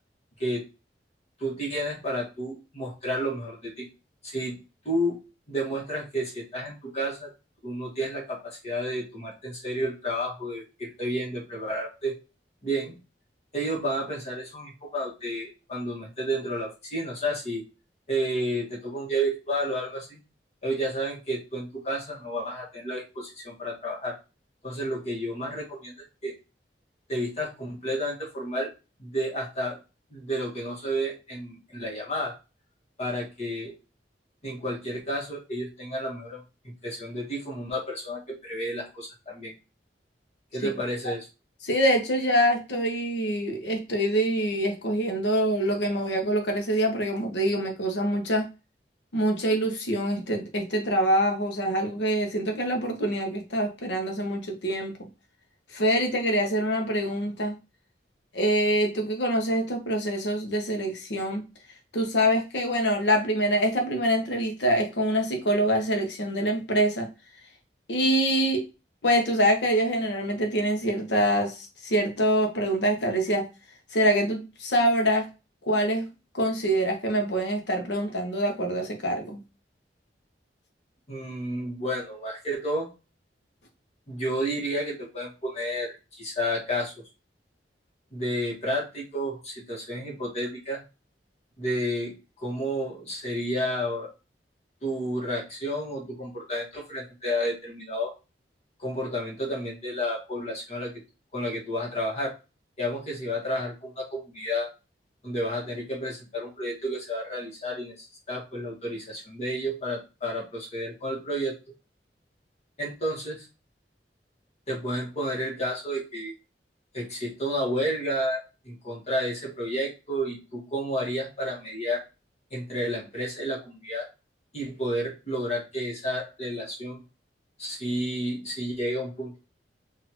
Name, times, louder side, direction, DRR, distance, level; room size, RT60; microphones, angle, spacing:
voice 1, 1.4-3.9 4.2-4.6 4.8-5.2 5.5-7.3 7.6-12.2 12.6-12.9 13.5-17.6 18.1-20.2 20.6-24.2 24.6-25.9 26.2-26.3 27.1-28.7 29.0-29.8 30.1-32.3 33.0-33.7 34.4-39.5 40.5-41.3 81.1-82.9 84.1-86.9 88.1-90.8 91.6-94.1 94.8-98.1 98.8-100.9 101.3-102.3 102.8-104.7 105.2-111.5 112.8-113.5 114.7-116.3 116.9-122.0 122.5-124.1 124.5-127.0 127.6-129.4, equal, 40° left, -1 dB, 1.5 m, -31 dB
voice 2, 41.6-48.5 49.1-55.1 55.7-57.5 58.3-61.4 61.9-67.1 67.9-68.6 69.0-73.5 73.9-75.3 75.7-79.4, equal, 75° left, 3 dB, 1.0 m, -25 dB
4.1 x 2.8 x 3.0 m, 0.29 s
head